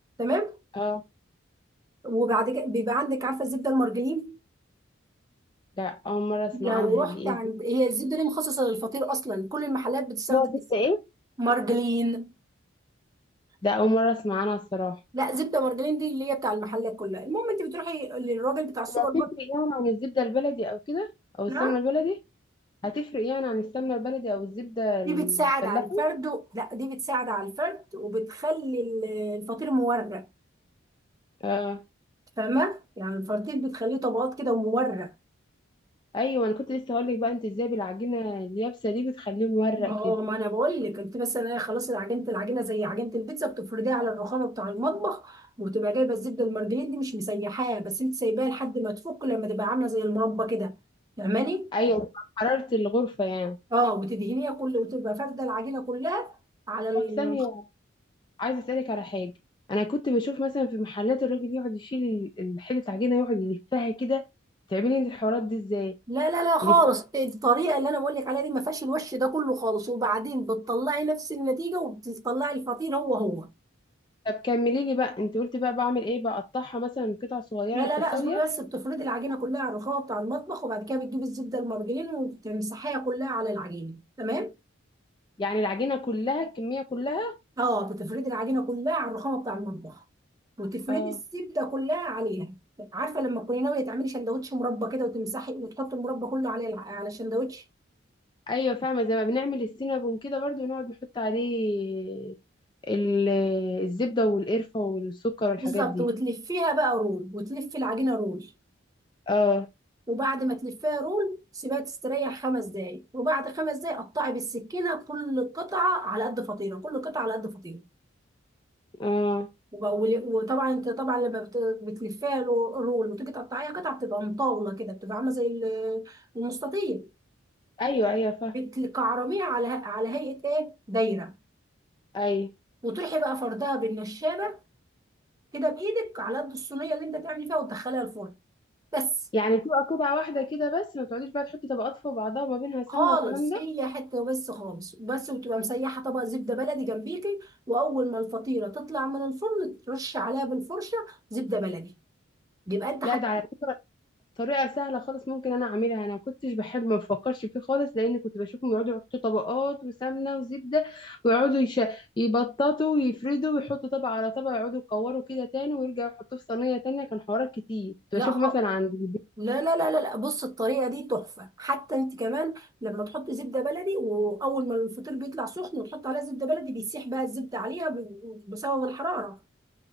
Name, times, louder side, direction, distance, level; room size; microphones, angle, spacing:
voice 1, 0.2-0.6 2.0-4.3 6.5-10.5 11.4-12.3 15.1-19.3 21.5-21.8 25.1-30.2 32.4-35.1 39.8-50.7 51.2-51.7 53.7-56.3 56.7-57.4 66.1-73.5 77.7-84.5 87.6-90.0 90.6-97.6 105.6-108.5 110.1-117.8 119.7-127.1 128.5-131.3 132.8-134.6 135.5-138.3 138.9-139.1 142.9-151.9 152.7-153.2 168.1-168.5 169.4-179.4, right 1 dB, 15° right, 0.6 m, -29 dB
voice 2, 5.8-7.4 10.3-11.0 13.6-15.0 18.9-21.1 21.4-22.2 22.8-26.0 31.4-31.8 36.1-40.1 51.7-53.6 56.9-57.7 58.4-59.3 59.7-64.3 64.7-65.9 66.6-66.7 74.3-78.4 85.4-87.4 90.9-91.2 98.5-102.4 102.9-106.1 109.3-109.7 119.0-119.5 127.8-128.5 132.1-132.5 139.3-143.6 153.0-153.7 154.4-169.2, left 2 dB, 20° left, 0.3 m, -28 dB
5.9 x 2.7 x 2.4 m
head